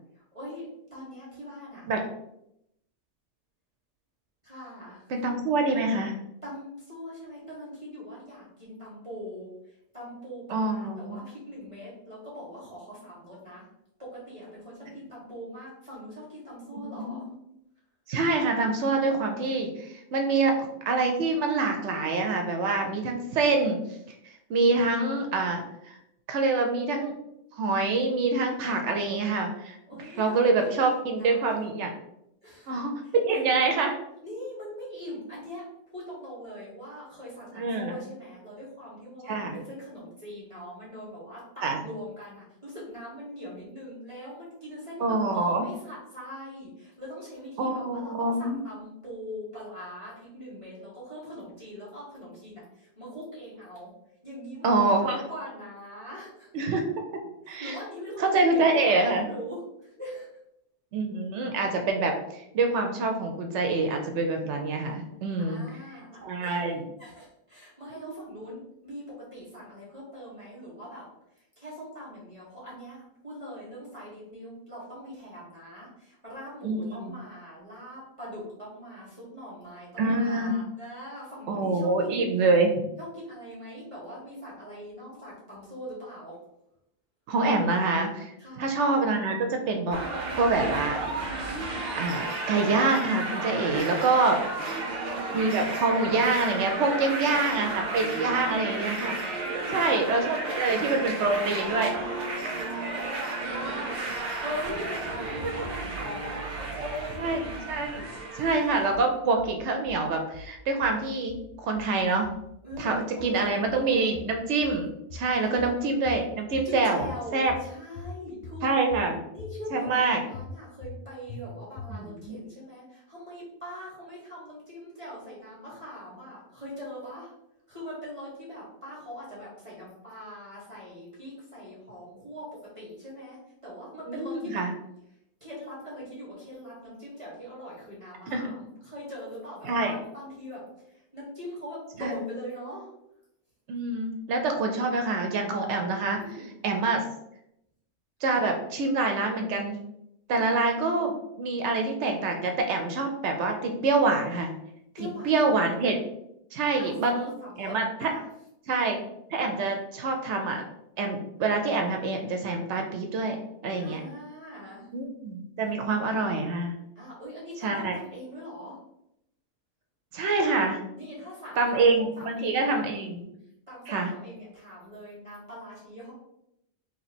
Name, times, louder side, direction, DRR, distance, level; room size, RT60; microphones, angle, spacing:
voice 1, 0.1-1.9 4.4-5.1 6.4-13.7 14.0-17.3 20.3-20.6 29.9-31.5 32.4-32.8 33.0-33.4 34.2-35.6 35.9-53.9 54.2-56.5 57.4-60.3 65.4-66.6 67.0-71.0 71.3-82.2 83.0-86.4 88.4-88.8 94.7-95.0 96.9-97.4 98.2-98.7 99.4-100.0 100.5-102.2 102.5-104.0 104.4-107.4 108.4-108.5 112.6-114.1 115.4-115.9 116.5-118.8 119.3-127.3 127.7-132.5 132.7-134.6 135.4-142.9 146.1-146.6 150.4-150.6 155.0-155.6 156.8-158.2 163.7-164.9 166.9-168.8 170.9-171.6 172.2-172.9 173.7-176.1, equal, 30° right, -8 dB, 1.4 m, -42 dB
voice 2, 5.1-6.2 10.5-11.2 17.0-17.3 18.1-23.8 24.2-26.0 26.3-27.1 27.5-29.8 30.2-31.9 32.7-34.0 37.6-38.0 39.3-39.6 41.6-41.8 45.0-45.7 47.6-48.6 54.6-55.2 56.5-57.8 58.2-59.2 60.9-65.6 66.2-66.8 76.6-77.1 80.0-80.6 81.5-82.8 87.3-88.3 88.6-90.0 90.3-91.0 91.9-94.7 95.3-99.2 99.7-101.9 105.4-105.5 107.2-108.1 108.3-112.3 112.8-117.1 117.3-117.5 118.6-119.2 119.7-120.2 121.9-122.3 134.1-134.7 138.3-138.5 139.6-139.9 142.0-142.1 143.7-146.2 146.6-147.0 148.2-149.8 150.3-151.1 151.4-154.5 155.0-156.0 156.5-157.3 157.6-158.1 158.7-159.0 159.3-160.6 161.0-163.4 163.6-164.0 164.9-166.8 167.6-168.0 170.1-170.8 171.6-173.3 173.9-174.1, right 3 dB, 85° right, 4 dB, 0.9 m, -26 dB
sound 1, 89.9-109.0, right 2 dB, 60° right, 0.8 m, -33 dB
sound 2, 107.5-108.1 108.4-109.1 109.4-110.1 110.3-111.0 111.3-112.0 112.2-112.9 113.2-113.9 114.1-114.8 115.1-115.8 116.0-116.7 117.0-117.7 118.0-118.6 118.9-119.6 119.8-120.0 120.3-121.0 121.3-121.4 121.8-122.3, left 4 dB, 85° left, 1.0 m, -43 dB
3.0 x 2.9 x 4.1 m, 0.79 s
omnidirectional pair, 1.2 m